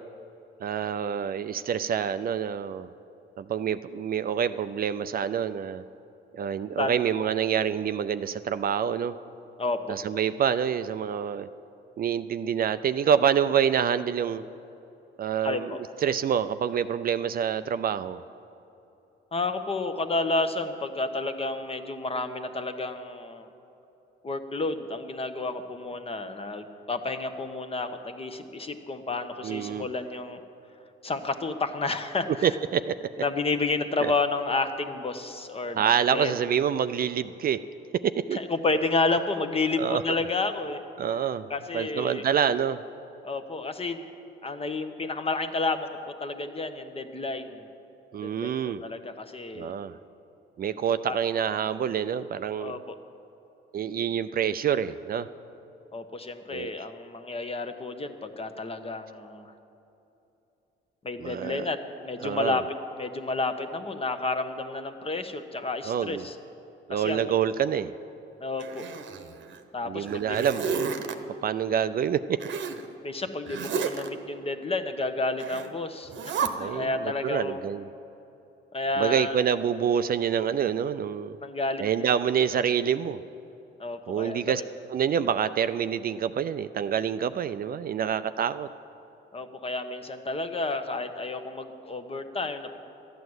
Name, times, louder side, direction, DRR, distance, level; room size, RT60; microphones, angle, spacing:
voice 1, 0.6-2.9 3.4-5.8 6.3-9.1 9.9-11.5 12.0-14.4 15.2-18.2 29.4-29.9 32.4-33.0 34.0-34.1 35.7-37.6 38.0-38.4 39.8-40.2 41.0-41.5 41.7-42.8 48.1-48.8 49.5-50.0 50.6-52.8 53.7-55.3 56.5-56.7 61.2-61.7 62.2-62.6 65.8-66.3 66.9-67.9 69.9-70.7 71.4-72.4 76.6-77.9 79.0-81.3 81.8-83.2 84.1-84.6 84.9-88.7, right 8 dB, 50° right, 12 dB, 0.4 m, -27 dB
voice 2, 9.6-10.0 15.4-15.8 19.3-23.5 24.2-30.4 31.0-32.5 33.2-36.3 38.3-40.8 41.5-42.2 43.2-44.0 44.4-47.7 48.2-49.7 51.1-51.2 52.6-52.9 55.9-59.5 61.0-62.6 62.9-66.4 66.9-67.3 68.4-68.9 69.7-70.5 73.0-77.6 78.7-79.4 81.4-81.8 83.8-84.6 89.3-92.8, left 3 dB, 30° left, 8 dB, 1.0 m, -31 dB
Zipper (clothing), 68.6-69.6 70.0-71.1 72.4-72.8 73.5-74.1 75.4-75.7 76.1-76.5, right 6 dB, 70° right, 1.0 m, -31 dB
13.0 x 9.1 x 7.9 m, 2.9 s
cardioid pair, 90°, 20 cm